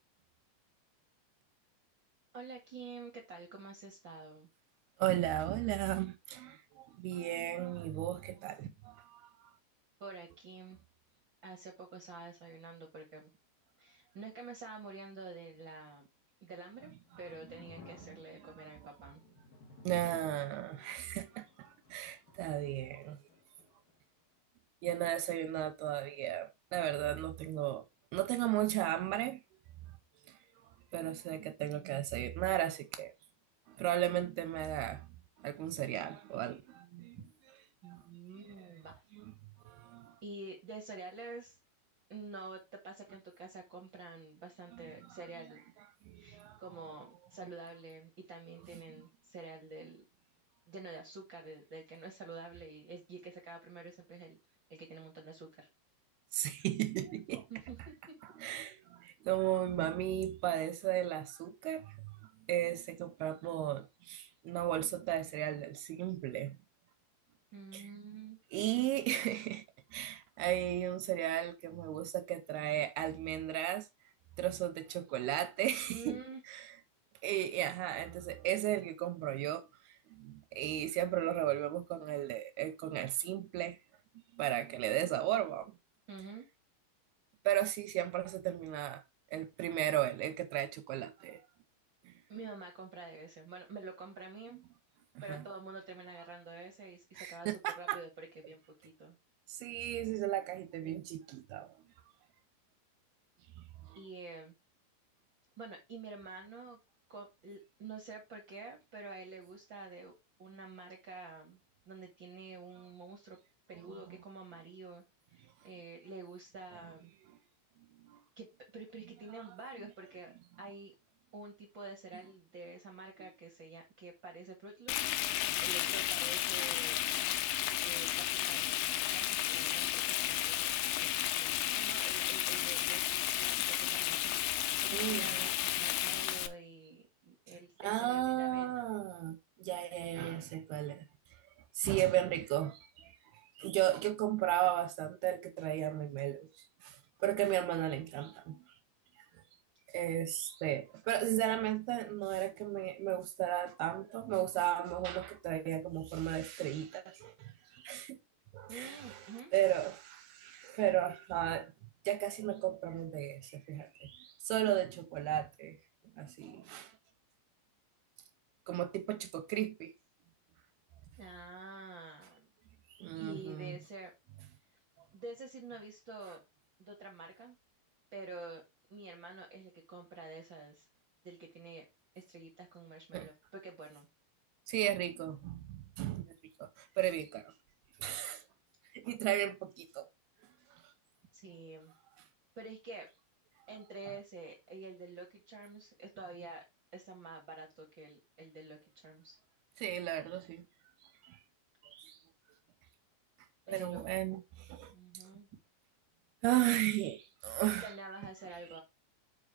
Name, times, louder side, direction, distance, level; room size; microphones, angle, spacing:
voice 1, 2.3-4.5 10.0-10.8 11.4-13.3 13.8-16.1 16.4-19.2 37.1-37.2 37.8-39.0 40.2-41.6 42.1-45.6 46.2-50.0 50.7-54.4 54.7-55.7 57.5-58.1 67.5-68.4 75.9-76.4 86.1-86.5 92.3-94.6 95.2-99.2 103.9-104.5 105.6-106.8 107.1-110.1 110.4-111.6 111.8-113.4 113.7-115.0 115.3-117.1 118.4-118.5 118.7-120.3 120.6-120.9 121.3-127.1 127.8-128.8 129.1-138.9 158.7-159.5 171.2-172.5 173.2-174.1 175.1-176.4 176.8-177.5 178.1-178.6 178.9-180.9 181.2-181.8 182.1-184.1 191.3-191.9 192.6-193.1 193.7-196.6 196.9-199.4 203.7-204.1 204.9-205.5 207.6-208.8, right 4 dB, 60° right, 1.2 m, -48 dB
voice 2, 5.0-8.7 9.2-9.3 18.4-18.5 19.9-23.2 24.8-27.8 28.1-29.4 30.3-30.4 30.9-33.1 33.7-35.1 35.4-37.2 37.9-38.0 39.2-39.3 39.7-40.2 44.7-44.8 46.1-46.6 56.3-57.4 58.4-62.0 62.5-66.6 67.7-67.9 68.5-69.6 69.9-73.9 74.4-76.7 77.2-83.8 84.4-85.7 87.5-89.0 89.3-91.4 92.1-92.2 95.3-95.4 97.2-98.0 99.5-101.7 103.8-104.0 118.1-118.2 134.9-135.5 137.8-141.0 141.8-143.1 143.6-146.5 146.8-148.6 149.9-158.2 158.5-161.7 162.1-165.8 166.2-166.9 168.7-169.9 173.0-173.8 183.1-183.3 184.7-187.5 188.0-188.4 188.9-190.1 199.8-200.6 201.2-201.4 201.8-202.2 203.7-204.9 206.4-207.9 208.7-208.8, right 14 dB, 80° right, 2.4 m, -35 dB
sound 1, 16.7-24.0, left 3 dB, 65° left, 0.9 m, -57 dB
Frying (food), 124.9-136.5, left 13 dB, 85° left, 3.0 m, -33 dB
6.3 x 5.5 x 4.8 m
omnidirectional pair, 5.1 m